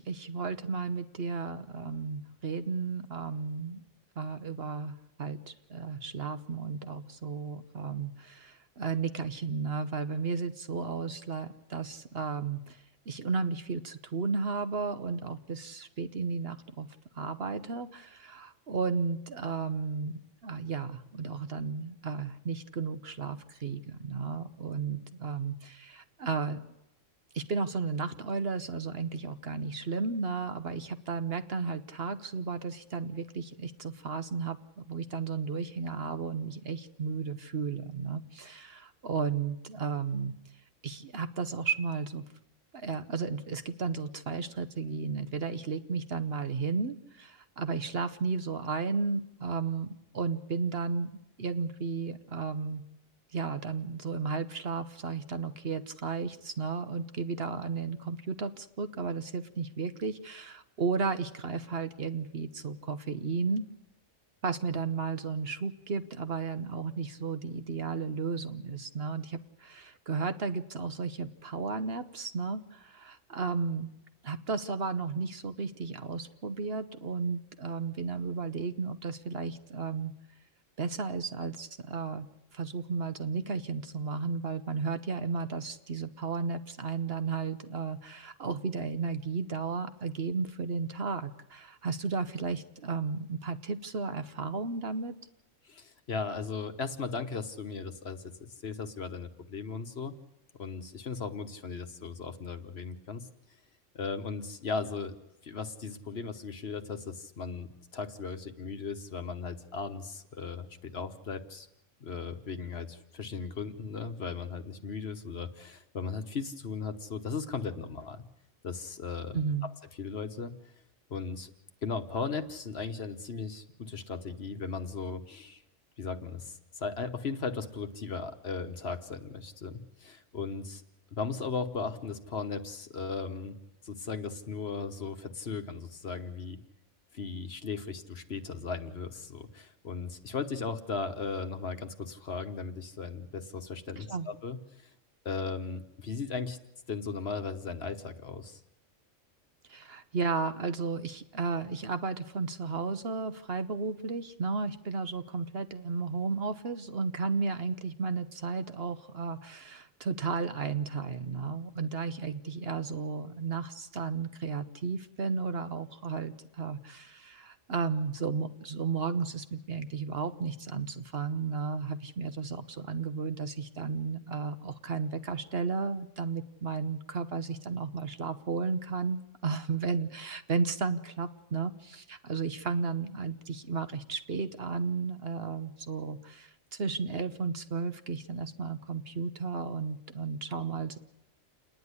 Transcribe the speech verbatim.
Ich wollte mal mit dir ähm, reden ähm, äh, über halt äh, Schlafen und auch so ähm, äh, Nickerchen, ne? Weil bei mir sieht es so aus, lei- dass ähm, ich unheimlich viel zu tun habe und auch bis spät in die Nacht oft arbeite und ähm, äh, ja, und auch dann äh, nicht genug Schlaf kriege. Ne? Und ähm, äh, ich bin auch so eine Nachteule, ist also eigentlich auch gar nicht schlimm, ne? Aber ich habe da merke dann halt tagsüber, dass ich dann wirklich echt so Phasen habe, wo ich dann so einen Durchhänger habe und mich echt müde fühle, ne? Und, ähm, ich habe das auch schon mal so ja, also ent es gibt dann so zwei Strategien. Entweder ich lege mich dann mal hin, aber ich schlafe nie so ein, ähm, und bin dann irgendwie, ähm ja, dann so im Halbschlaf sage ich dann: „Okay, jetzt reicht's“, ne, und gehe wieder an den Computer zurück, aber das hilft nicht wirklich. Oder ich greife halt irgendwie zu Koffein, was mir dann mal so 'n Schub gibt, aber dann auch nicht so die ideale Lösung ist, ne? Und ich habe gehört, da gibt's auch solche Powernaps, ne? Ähm, habe das aber noch nicht so richtig ausprobiert und, ähm, bin am Überlegen, ob das vielleicht, ähm, besser ist als, äh, versuchen, mal so 'n Nickerchen zu machen, weil man hört ja immer, dass diese Powernaps einen dann halt, äh, auch wieder Energiedauer, äh, geben für den Tag. Hast du da vielleicht, ähm, 'n paar Tipps oder Erfahrungen damit? Ja, also erstmal danke, dass du mir das alles jetzt erzählt hast über deine Probleme und so. Und ich finde es auch mutig von dir, dass du so offen darüber reden kannst. Ähm, und ja, also wie was dieses Problem, was du geschildert hast, dass man tagsüber richtig müde ist, weil man halt abends, äh, spät aufbleibt, äh, wegen halt verschiedenen Gründen, ne? Weil man halt nicht müde ist oder weil man halt viel zu tun hat, so. Das ist komplett normal. Das, äh, haben Mhm. sehr viele Leute. Und genau, Powernaps sind eigentlich eine ziemlich gute Strategie, wenn man so, wie sagt man das, sei ei auf jeden Fall etwas produktiver, äh, im Tag sein möchte. Und man muss aber auch beachten, dass Powernaps, ähm, sozusagen das nur so verzögern, sozusagen, wie wie schläfrig du später sein wirst, so. Und ich wollte dich auch da, äh, noch mal ganz kurz fragen, damit ich so ein besseres Verständnis Klar. habe. Ähm, wie sieht eigentlich denn so normalerweise dein Alltag aus? Ja, also ich äh, ich arbeite von zu Hause freiberuflich, ne? Ich bin also komplett im Homeoffice und kann mir eigentlich meine Zeit auch, äh, total einteilen, ne? Und da ich eigentlich eher so nachts dann kreativ bin oder auch halt, äh, ähm, so mo so morgens ist mit mir eigentlich überhaupt nichts anzufangen, ne, habe ich mir das auch so angewöhnt, dass ich dann, äh, auch keinen Wecker stelle, damit mein Körper sich dann auch mal Schlaf holen kann, wenn wenn's dann klappt, ne? Also, ich fange dann eigentlich immer recht spät an, äh, so zwischen elf und zwölf gehe ich dann erst mal an Computer und und schaue mal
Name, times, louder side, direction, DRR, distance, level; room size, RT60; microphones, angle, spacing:
voice 1, 0.0-3.8 4.2-12.8 13.1-16.9 17.1-26.8 27.3-40.3 40.8-42.2 42.7-51.1 51.4-52.8 53.3-63.6 64.4-73.9 74.2-80.1 80.8-82.3 82.5-95.1 119.3-119.7 144.0-144.3 149.7-191.0, right 5 dB, 55° right, 10 dB, 1.1 m, -33 dB
voice 2, 95.7-100.1 100.6-103.2 103.9-105.1 105.4-111.7 112.0-118.2 118.6-119.4 120.0-120.5 121.1-121.5 121.8-125.6 126.0-130.8 131.1-133.6 133.8-136.6 137.1-144.6 145.2-146.6 146.9-148.6, left 5 dB, 55° left, 8 dB, 1.4 m, -37 dB
28.5 x 10.0 x 9.7 m, 0.91 s
omnidirectional pair, 1.3 m